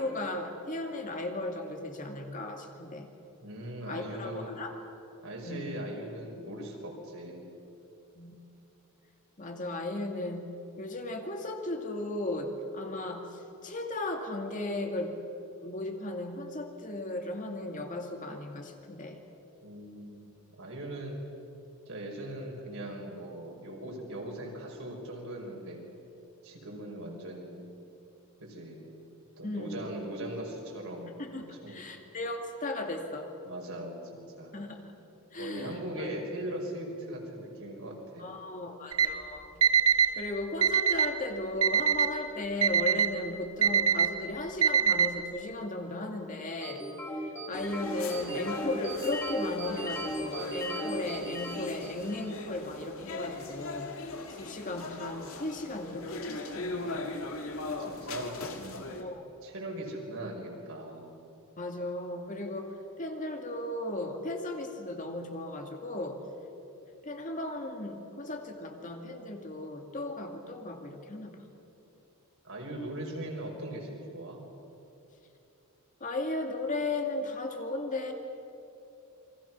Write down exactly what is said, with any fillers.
가 태연의 라이벌 정도 되지 않을까 싶은데. 음, 아이유라고 아이유는 알아? 알지. 응. 아이유는 모를 수가 없지. 음. 맞아. 아이유는 요즘에 콘서트도 아마 최다 관객을 모집하는 콘서트를 하는 여가수가 아닌가 싶은데. 음, 아이유는 진짜 예전에는 그냥 뭐 여고생, 여고생 가수 정도였는데 지금은 완전히 그지 어떤 노장 음. 노장 가수처럼 엄청 대형 스타가 됐어. 맞아 진짜 거의 한국의 테일러 스위프트 같은 느낌인 것 같아. 어, 맞아. 그리고 콘서트 할 때도 한 번 할 때 원래는 보통 가수들이 한 시간 반에서 두 시간 정도 하는데 아이유는 앵콜을 그렇게 많이 해가지고 막 앵콜에 앵콜에 앵앵콜 막 이렇게 해가지고 두 시간 반, 세 시간 이렇게 했거든. 진짜 체력이 장난 아니겠다. 맞아. 그리고 팬들도 팬 서비스도 너무 좋아가지고 팬 한 번 콘서트 갔던 팬들도 또 가고 또 가고 이렇게 하나 봐. 아이유 노래 중에는 어떤 게 제일 좋아? 아이유 노래는 다 좋은데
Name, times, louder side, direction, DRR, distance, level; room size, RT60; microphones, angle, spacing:
voice 1, 0.0-3.1 3.9-4.8 5.4-5.7 8.1-8.4 9.4-10.5 10.8-15.2 15.6-19.2 29.4-29.8 31.2-33.3 34.5-34.9 35.3-36.1 38.2-39.6 39.9-46.8 47.1-57.1 59.0-59.3 61.6-66.2 67.0-71.4 76.0-78.1, left 2 dB, 35° left, 3 dB, 2.2 m, -36 dB
voice 2, 3.4-4.5 5.2-7.5 19.6-21.2 21.9-25.8 26.4-27.6 28.4-28.8 29.4-31.8 33.4-34.6 35.4-38.3 57.7-58.8 59.4-61.2 72.4-74.4, right 1 dB, 65° right, -1 dB, 5.7 m, -40 dB
Alarm, 38.9-39.1 39.6-40.1 40.6-41.1 41.6-42.1 42.6-43.1 43.6-44.1 44.6-45.1, right 8 dB, 85° right, 1.3 m, -23 dB
sound 1, 46.6-52.4, equal, 10° left, 3.7 m, -37 dB
sound 2, 47.5-59.0, left 2 dB, 70° left, 2.3 m, -40 dB
29.0 x 23.5 x 6.2 m, 2.8 s
head